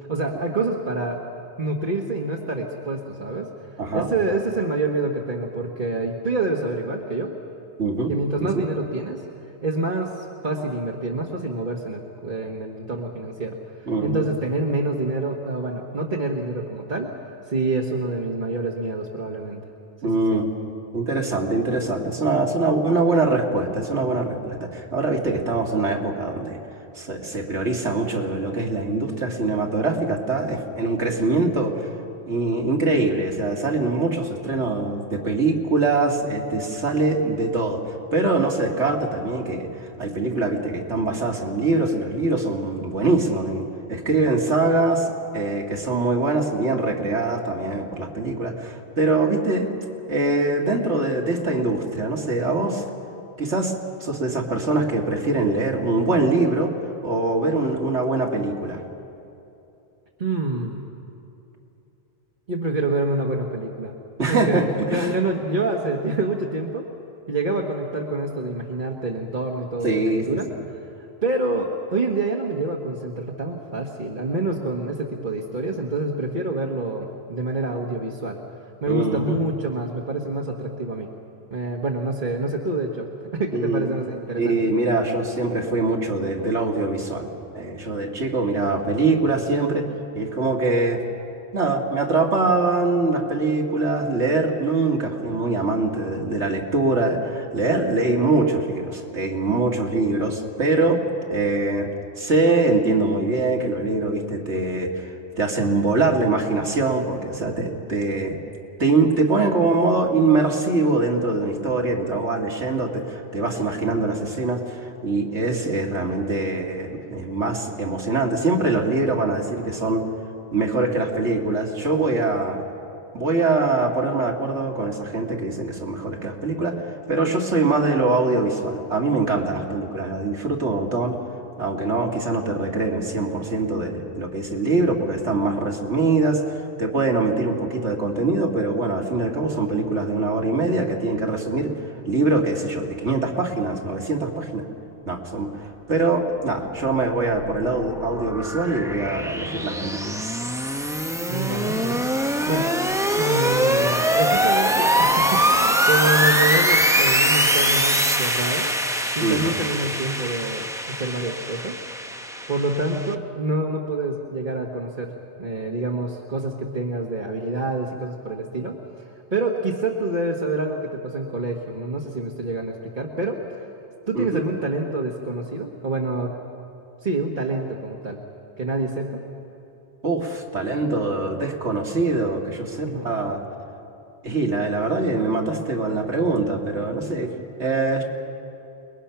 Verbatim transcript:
O sea, hay cosas para nutrirse y no estar expuesto, ¿sabes? Ajá. Ese, ese es el mayor miedo que tengo, porque tú ya debes saber igual que yo, que Ujú. mientras Sí, más sí. dinero tienes, es más fácil invertir, más fácil moverse en el, en el entorno financiero. Entonces, Ujú. tener menos dinero, eh, bueno, no tener dinero como tal, sí es uno de mis mayores miedos probablemente. Sí, sí, sí. Mm, interesante, interesante. Es una, es una, una buena respuesta, es una buena respuesta. Ahora viste que estamos en una época donde se, se prioriza mucho lo, lo que es la industria cinematográfica, está en un crecimiento i- increíble. O sea, salen muchos estrenos de películas, este, sale de todo. Pero no se descarta también que hay películas, viste, que están basadas en libros y los libros son buenísimos. Escriben sagas eh, que son muy buenas y bien recreadas también por las películas. Pero, viste, eh, dentro de, de esta industria, no sé, a vos quizás sos de esas personas que prefieren leer un buen libro o ver un- una buena película. Hmm. Yo prefiero verme una buena película. Porque yo, yo, no- yo hace mucho tiempo llegaba a conectar con esto de imaginarte el entorno y todo de la Sí, sí, lectura, sí. pero hoy en día ya no me llevo a concentrar tan fácil, al menos con este tipo de historias, entonces prefiero verlo de manera audiovisual. Me gusta Ujú. mucho más, me parece más atractivo a mí. Eh, bueno, no sé, no sé tú, de hecho, ¿qué te parece más Y, interesante? y mira, yo siempre fui mucho de- del audiovisual. Eh, yo de chico miraba películas siempre y es como que, nada, me atrapaban las películas. Leer, nunca fui muy amante de, de la lectura. Leer, leí muchos libros, leí muchos libros, pero eh, sé, entiendo muy bien que los libros, viste, te, te hacen volar la imaginación porque, o sea, te, te, te, in- te ponen como en modo inmersivo dentro de una historia mientras vas leyendo te vas imaginando las escenas y es, es realmente eh, más emocionante. Siempre los libros van a decir que son mejores que las películas. Yo voy a, voy a ponerme de acuerdo con esa gente que dicen que son mejores que las películas, pero yo soy más de lo audiovisual. A mí me encantan las películas, las disfruto un montón. Aunque no, quizás no te recreen el cien por ciento de, de lo que dice el libro, porque están más resumidas, te pueden omitir un poquito de contenido, pero bueno, al fin y al cabo son películas de una hora y media que tienen que resumir libro, qué sé yo, de quinientas páginas, novecientas páginas. No, son... Pero nada, yo me voy a por el audio- audiovisual y voy a elegir las películas. Genial, genial. Bueno, eh, precisamente como nos movemos en un entorno más cerrado y también Ujú. tenemos tiempo de hacer varias cosas, por lo tanto, no, no puedes llegar a conocer, eh, digamos, cosas que tengas de habilidades y cosas por el estilo. Pero quizá tú debes saber algo que te pasó en colegio. No, no sé si me estoy llegando a explicar, pero ¿tú tienes Ujú. algún talento desconocido? O bueno, sí, un talento como tal, que nadie sepa. Uf, talento desconocido, que yo Ujú. sepa. Y la, la verdad que me mataste con la pregunta, pero no sé.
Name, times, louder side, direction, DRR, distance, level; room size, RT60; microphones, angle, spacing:
voice 1, 0.1-1.2 1.6-3.5 3.9-7.3 8.1-9.2 9.6-13.6 14.0-17.1 17.5-19.6 20.0-20.4 60.2-60.8 62.5-63.9 64.3-66.9 67.3-70.5 71.2-78.4 78.8-81.1 81.5-83.1 83.3-84.6 151.3-152.1 152.5-152.7 153.1-158.7 159.1-161.8 162.5-165.1 165.4-168.8 169.3-173.6 174.1-176.3 177.0-178.2 178.6-179.2 182.8-183.1, right 2 dB, 40° right, -2 dB, 1.5 m, -26 dB
voice 2, 3.8-4.1 7.8-8.1 8.4-8.7 13.9-14.2 20.0-20.5 20.9-26.6 26.9-31.9 32.2-39.7 40.0-49.7 50.1-52.8 53.4-53.7 54.0-56.7 57.0-58.8 64.2-65.1 69.8-70.6 78.9-79.4 83.5-83.8 84.4-89.9 90.1-91.0 91.5-101.0 101.3-101.9 102.2-108.4 108.8-120.0 120.5-122.6 123.1-131.2 131.6-136.4 136.8-141.7 142.1-144.6 145.1-150.4 159.2-159.6 174.1-174.5 180.0-183.4 184.2-187.3 187.6-188.0, right 3 dB, 65° right, 1 dB, 2.4 m, -23 dB
sound 1, 147.2-163.1, equal, 5° right, 0.6 m, -22 dB
29.0 x 21.5 x 5.8 m, 2.8 s
omnidirectional pair, 1.3 m